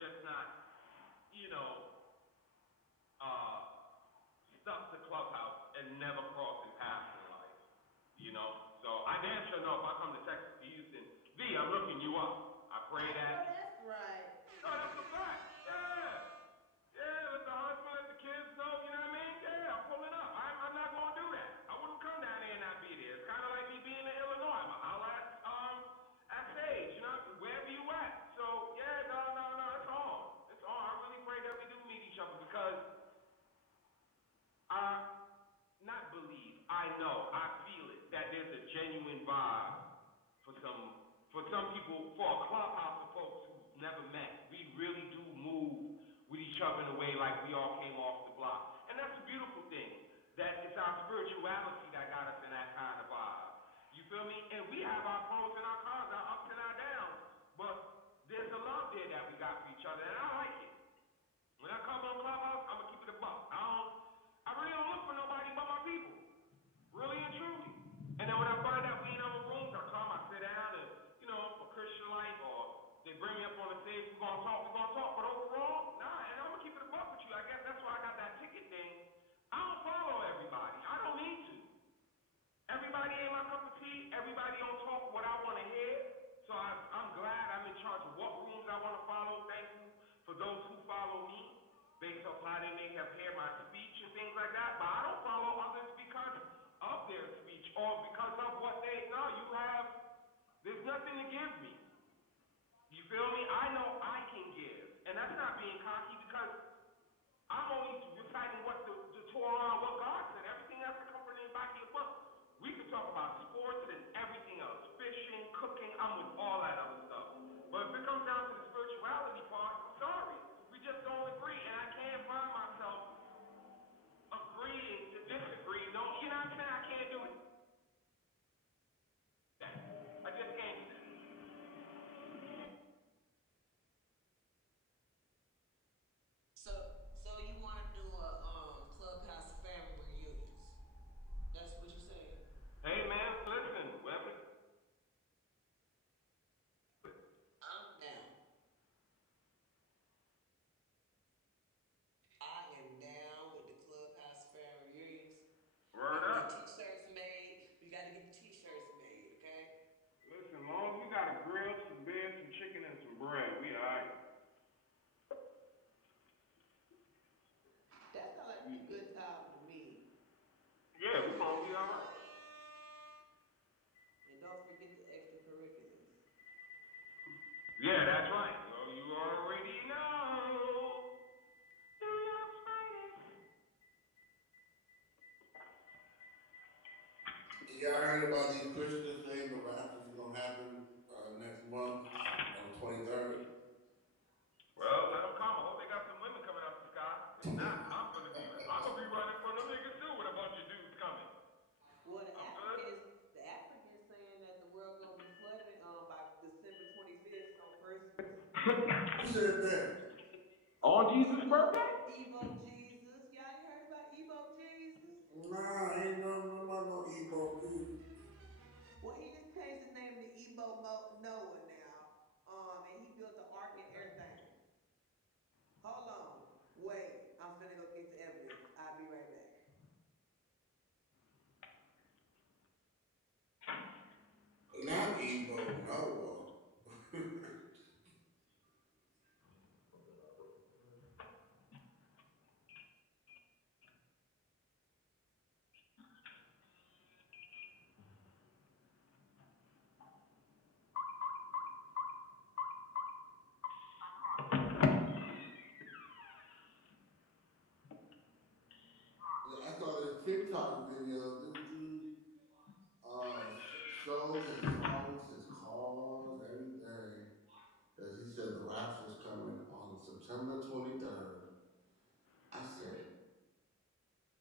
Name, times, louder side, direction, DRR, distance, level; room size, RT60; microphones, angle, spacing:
voice 1, 0.0-1.8 3.2-3.9 4.7-4.8 5.1-7.5 8.2-8.5 8.8-11.1 11.4-12.3 12.7-13.3 14.6-15.4 15.6-16.2 16.9-25.8 26.3-32.8 34.7-35.0 35.8-39.8 40.4-40.9 41.3-45.8 46.3-48.6 48.9-50.0 50.4-57.1 57.6-57.7 58.3-60.7 61.6-63.9 64.5-66.2 66.9-70.9 71.2-72.7 73.0-78.9 79.5-81.6 82.7-86.1 86.5-89.9 90.3-91.5 92.0-96.4 96.8-99.9 100.6-101.8 102.9-106.5 107.5-112.1 112.6-123.9 124.2-127.3 129.6-132.7 142.8-144.3 147.0-147.1 155.9-156.4 158.7-158.9 160.2-164.1 168.7-169.0 170.9-172.1 174.0-174.5 176.5-183.5 184.2-184.3 184.5-184.6 184.9-187.9 188.2-188.3 192.0-192.5 194.8-201.3 202.4-202.8 206.7-207.0 208.5-209.3 210.8-212.0 212.4-212.5 233.6-234.2 235.6-235.8 241.2-241.3 246.2-246.4 247.3-247.7 250.0-250.1 250.9-251.7 252.0-252.1 252.6-253.1 253.6-256.7 257.9-258.0 258.7-259.4 261.5-261.6 263.2-264.1 264.3-264.9, left 4 dB, 85° left, 5 dB, 0.3 m, -41 dB
voice 2, 13.0-16.5 136.6-136.9 137.2-140.8 141.5-142.4 147.6-148.3 152.3-155.4 156.1-159.7 167.9-170.0 171.1-173.4 174.2-176.1 201.9-203.0 203.3-208.3 210.8-211.7 212.1-215.2 217.3-222.1 222.5-224.6 225.8-229.6, right 3 dB, 75° right, 2 dB, 0.4 m, -51 dB
sound 1, 136.6-143.5, equal, 15° left, 0.4 m, -49 dB
voice 3, 187.7-190.8 191.1-193.4 197.4-197.7 198.3-198.9 201.8-202.1 209.2-209.9 215.3-217.9 234.7-236.4 236.8-237.9 259.4-262.1 262.5-262.7 263.0-267.7 268.0-271.4 272.5-273.0, equal, 35° right, -5 dB, 0.6 m, -42 dB
2.4 x 2.3 x 2.3 m, 1.2 s
head